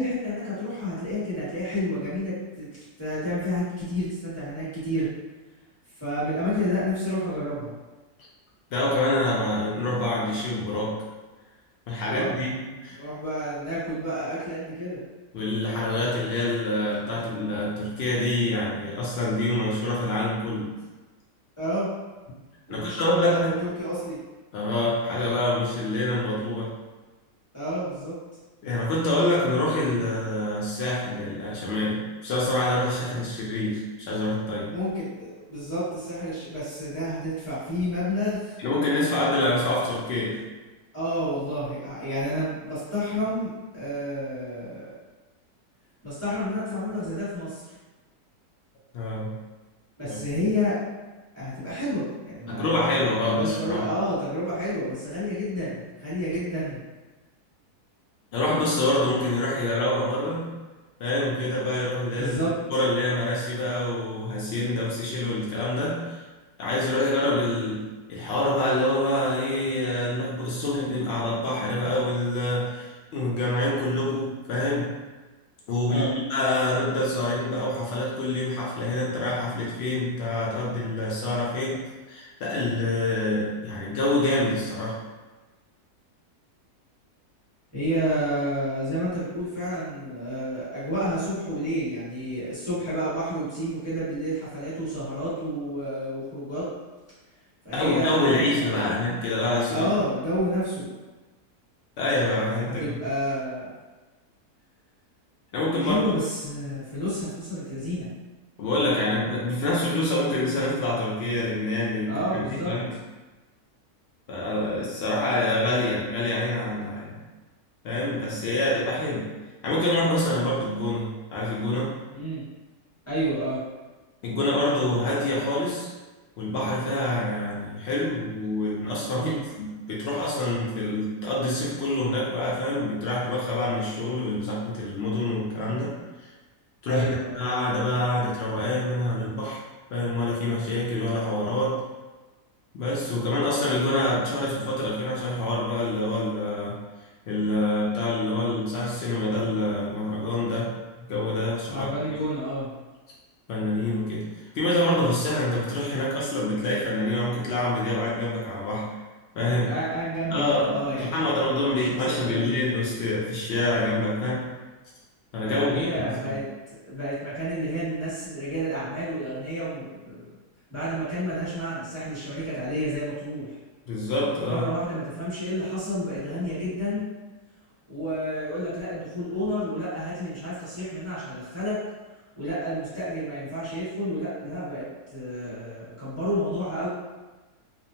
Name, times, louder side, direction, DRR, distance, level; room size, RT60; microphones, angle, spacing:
voice 1, 0.0-2.7 3.0-5.1 6.0-7.7 12.0-12.4 12.9-15.0 21.6-21.9 22.7-24.2 27.5-28.2 34.7-38.6 40.9-44.9 46.0-47.6 50.0-50.8 51.3-56.8 62.1-62.5 75.9-76.1 87.7-96.7 97.6-98.8 99.7-100.8 102.7-103.7 105.8-108.1 112.1-112.7 122.1-122.4 123.1-123.6 129.1-129.4 136.9-137.4 151.7-152.7 159.6-162.5 165.4-170.3 170.7-173.5 174.4-177.1 177.9-181.8 182.4-184.8 185.1-186.9, equal, 10° left, -12 dB, 1.0 m, -30 dB
voice 2, 8.7-11.0 11.9-13.0 15.3-20.7 22.7-23.5 24.5-26.7 28.6-34.7 38.6-40.4 48.9-49.4 50.0-50.2 52.5-53.9 58.3-60.5 61.0-62.4 62.7-66.2 66.6-74.9 75.7-85.0 97.7-99.9 102.0-103.0 105.5-106.1 108.6-113.0 114.3-117.2 117.8-119.3 119.6-122.0 124.2-125.9 126.4-129.3 129.6-136.0 136.8-139.6 139.9-141.8 142.7-146.8 147.3-150.8 151.1-151.9 153.5-154.3 154.5-158.9 159.3-159.8 160.3-164.6 165.3-166.4 173.9-174.7, left 1 dB, 90° left, -5 dB, 0.5 m, -26 dB
2.6 x 2.1 x 2.7 m, 1.2 s
omnidirectional pair, 1.7 m